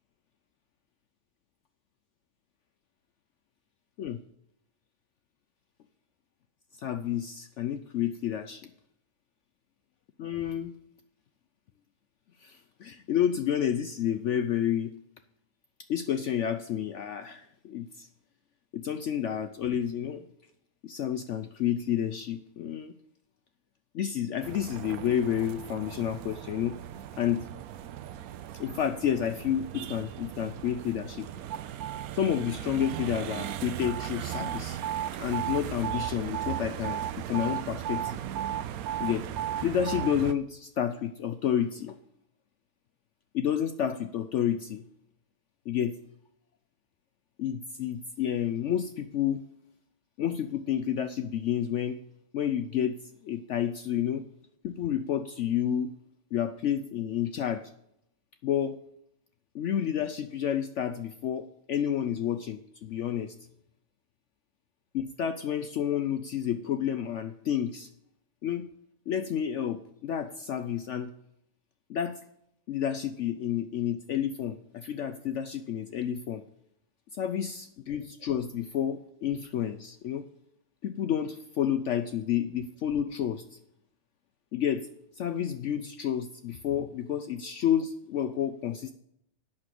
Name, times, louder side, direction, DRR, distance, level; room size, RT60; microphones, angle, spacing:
voice 1, 6.8-8.7 10.2-10.8 12.4-14.9 15.9-18.1 18.7-20.2 20.8-22.9 23.9-26.8 27.2-27.5 28.6-31.3 32.1-34.8 35.2-38.2 39.0-39.3 39.6-42.0 43.3-44.8 45.7-46.0 47.4-49.4 50.2-52.0 52.3-53.0 53.2-54.2 54.6-55.9 56.3-57.6 58.4-58.8 59.5-63.4 64.9-67.9 68.4-68.7 69.1-71.1 71.9-72.2 72.7-76.4 77.1-80.3 80.8-83.6 84.5-84.9 85.2-88.9, left 9 dB, 75° left, 9 dB, 0.6 m, -30 dB
sound 1, 24.4-40.3, right 10 dB, 70° right, 0.9 m, -36 dB
8.8 x 6.4 x 7.6 m, 0.76 s
omnidirectional pair, 1.8 m